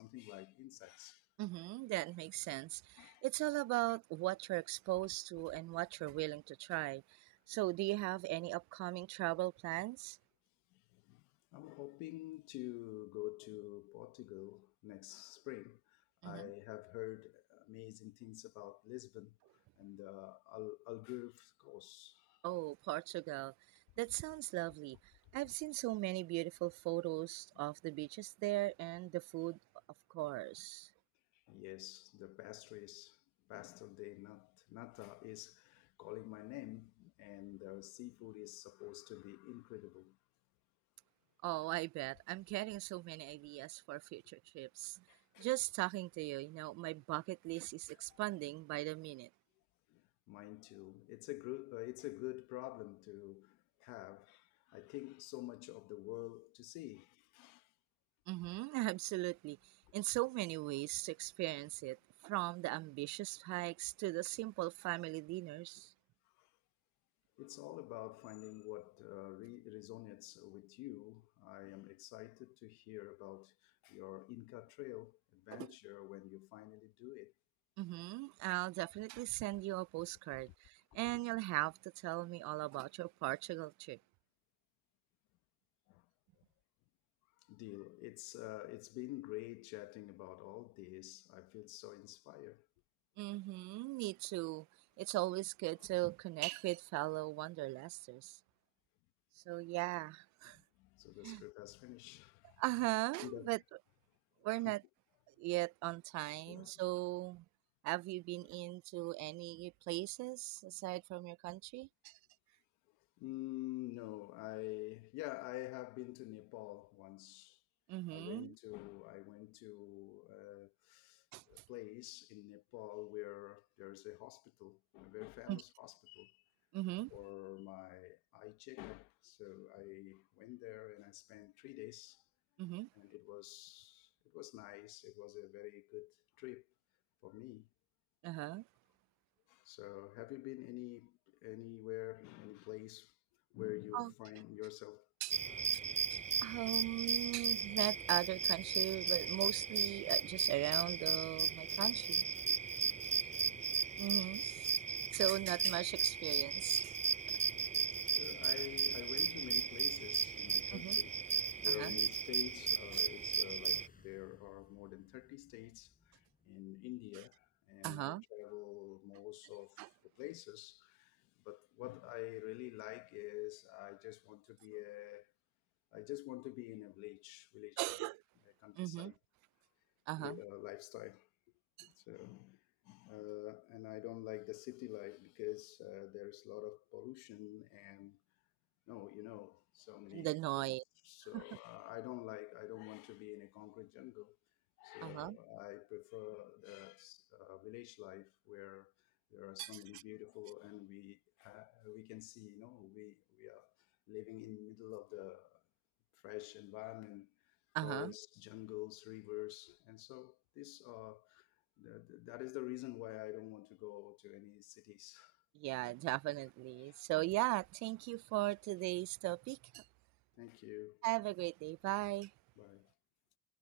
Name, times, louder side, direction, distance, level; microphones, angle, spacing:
voice 1, 0.0-1.3 3.0-3.2 10.7-19.4 19.8-22.4 31.5-40.2 43.5-43.6 45.1-45.5 48.1-48.2 49.9-57.7 66.4-66.5 67.4-77.3 85.9-86.1 87.4-92.7 100.5-102.6 103.1-103.5 104.5-104.7 106.5-106.9 112.9-117.6 118.1-126.4 127.1-132.2 132.9-136.7 137.2-137.7 139.5-143.2 143.5-145.1 145.5-145.7 153.0-153.6 157.5-175.3 175.9-178.1 178.6-179.2 180.2-181.3 181.8-188.2 188.9-190.7 191.0-194.4 194.8-198.9 199.3-203.7 204.1-205.6 206.1-207.6 207.8-211.5 211.8-215.4 216.8-217.1 220.3-221.0 222.6-222.9, left 21 dB, 80° left, 1.7 m, -49 dB
voice 2, 1.4-10.2 16.2-16.5 22.4-23.5 24.0-25.0 25.3-29.6 30.1-30.9 41.4-45.0 45.4-49.3 58.3-65.9 75.5-75.7 77.8-84.0 93.2-94.7 95.0-98.4 99.5-100.6 101.2-101.4 102.6-103.6 104.4-104.8 105.4-107.4 107.8-112.2 117.9-118.5 121.3-121.4 125.5-125.6 126.7-127.1 132.6-132.9 138.2-138.6 143.9-144.1 145.2-145.3 145.7-145.8 146.1-152.2 154.0-154.7 155.1-157.0 160.7-161.0 161.7-162.0 167.8-168.2 169.8-169.9 177.8-178.2 178.8-179.1 180.1-180.4 181.8-181.9 190.1-190.8 191.3-191.4 195.0-195.4 199.6-200.0 207.7-208.1 215.6-219.9 221.0-222.3, right 20 dB, 70° right, 0.5 m, -39 dB
sound 1, 145.3-163.9, right 6 dB, 25° right, 0.5 m, -35 dB
sound 2, 163.7-167.7, left 4 dB, 30° left, 6.6 m, -67 dB
supercardioid pair, 65°, 29 cm